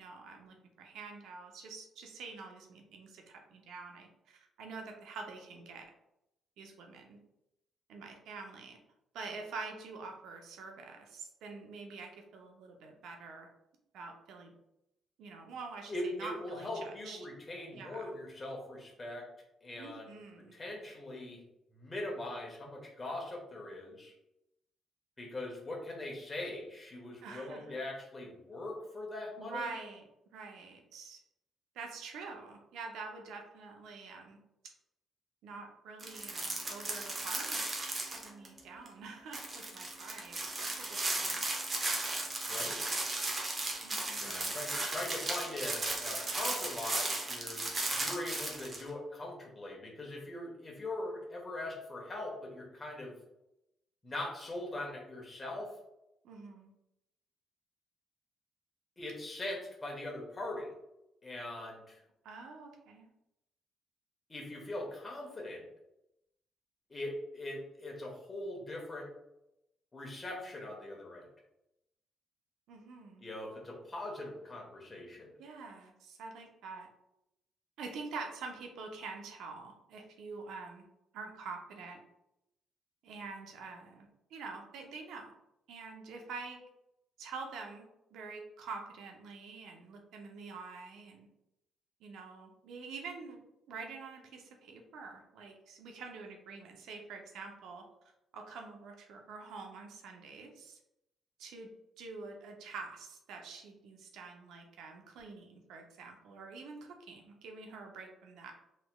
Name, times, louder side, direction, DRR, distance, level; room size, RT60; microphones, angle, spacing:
voice 1, 0.0-5.9 6.6-7.2 7.9-8.8 9.1-13.5 13.9-14.5 15.2-17.3 17.7-18.1 19.8-20.5 27.2-27.8 29.4-30.0 30.3-31.2 31.7-34.4 35.4-37.6 38.1-41.5 43.8-44.5 56.2-56.7 62.2-63.1 72.7-73.3 75.4-76.9 77.8-80.9 81.1-82.0 83.0-85.3 85.7-86.6 87.2-91.3 92.0-93.4 93.7-97.9 98.3-100.8 101.4-101.7 102.0-108.5, right 4 dB, 85° right, 3 dB, 0.5 m, -46 dB
voice 2, 15.9-19.2 19.6-20.2 20.5-21.4 21.7-24.1 25.2-29.7 42.5-42.9 44.2-53.2 54.0-55.7 59.0-60.7 61.2-62.0 64.3-65.6 66.9-69.1 69.9-71.3 73.2-75.3, left 1 dB, 25° left, -2 dB, 1.2 m, -41 dB
sound 1, 36.0-38.6 38.9-39.0 39.3-48.8, right 2 dB, 30° right, 0.8 m, -36 dB
3.1 x 2.9 x 2.2 m, 0.86 s
cardioid pair, 90°, 0 cm